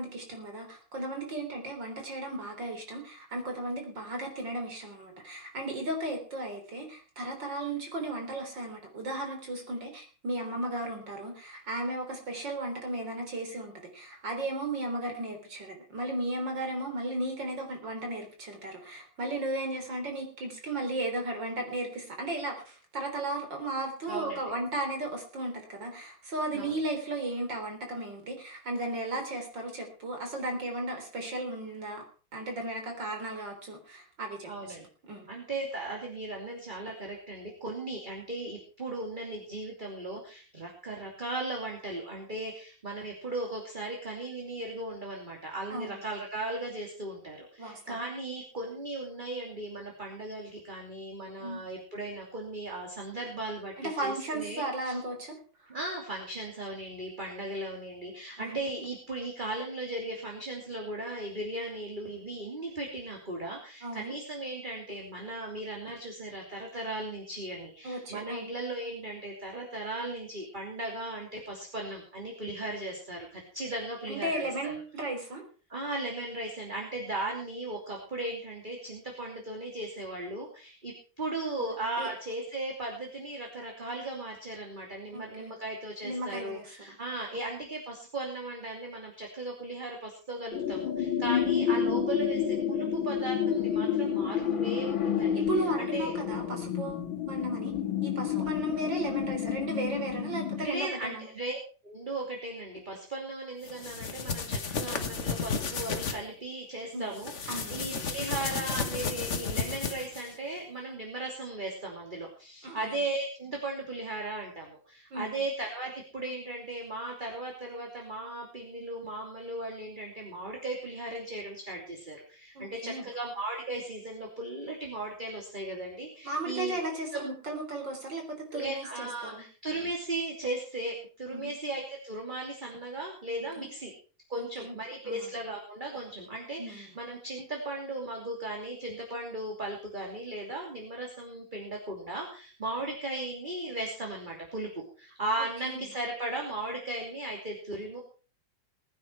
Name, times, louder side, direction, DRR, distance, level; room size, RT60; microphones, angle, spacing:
voice 1, 0.0-32.0 32.3-34.8 35.0-35.3 45.7-46.2 47.6-48.0 51.4-51.6 53.8-55.3 58.4-58.6 63.8-64.1 67.8-68.5 74.1-75.4 81.6-82.1 85.1-85.6 86.0-86.9 91.4-91.5 95.3-97.7 98.0-101.3 106.9-107.1 107.5-107.9 112.6-113.0 115.1-115.4 122.5-123.1 126.2-129.4 131.3-131.5 133.6-133.7 134.3-134.8 135.0-135.4 136.6-136.9 145.6-145.9, right 2 dB, 65° right, 3 dB, 4.5 m, -35 dB
voice 2, 24.1-24.5 26.5-26.7 34.5-34.8 35.3-54.9 55.7-74.7 75.7-95.5 95.8-96.2 98.3-98.5 100.6-101.6 101.8-126.8 128.5-133.9 134.3-148.0, right 2 dB, 25° right, 0 dB, 2.9 m, -37 dB
sound 1, 90.5-100.7, left 8 dB, 75° left, 2.7 m, -29 dB
sound 2, 103.7-106.2 107.2-110.3, left 5 dB, 40° left, 1.5 m, -33 dB
21.5 x 9.6 x 4.6 m, 0.39 s
omnidirectional pair, 2.1 m